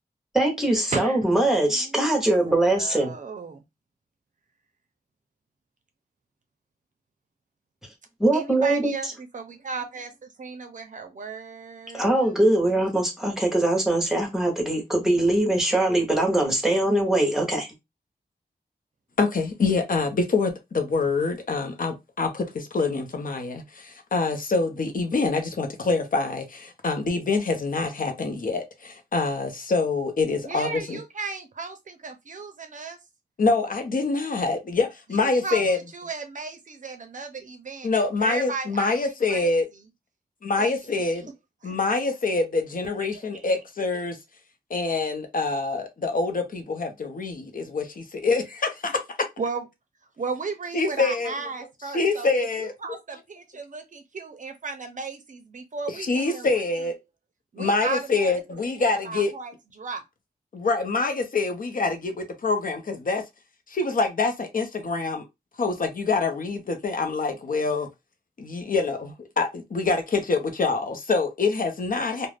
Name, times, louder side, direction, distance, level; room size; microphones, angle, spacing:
voice 1, 0.3-3.1 8.2-9.1 11.9-17.7, right 1 dB, ahead, 0.9 m, -22 dB
voice 2, 1.6-2.0 2.3-3.6 8.3-12.3 30.4-33.0 35.1-38.9 39.3-39.5 40.6-40.7 41.6-41.8 43.1-43.5 49.4-49.6 50.2-56.5 56.7-56.8 57.5-60.0, right 4 dB, 50° right, 0.5 m, -35 dB
voice 3, 19.2-31.0 33.4-35.8 37.8-39.6 40.4-41.3 41.6-44.2 44.7-47.8 48.2-48.4 48.8-48.9 50.7-51.3 51.9-52.7 55.9-56.9 57.6-59.3 60.5-63.2 63.7-65.2 65.6-67.9 68.4-72.3, left 3 dB, 60° left, 0.5 m, -25 dB
2.4 x 2.0 x 3.2 m
wide cardioid pair, 105°, 17 cm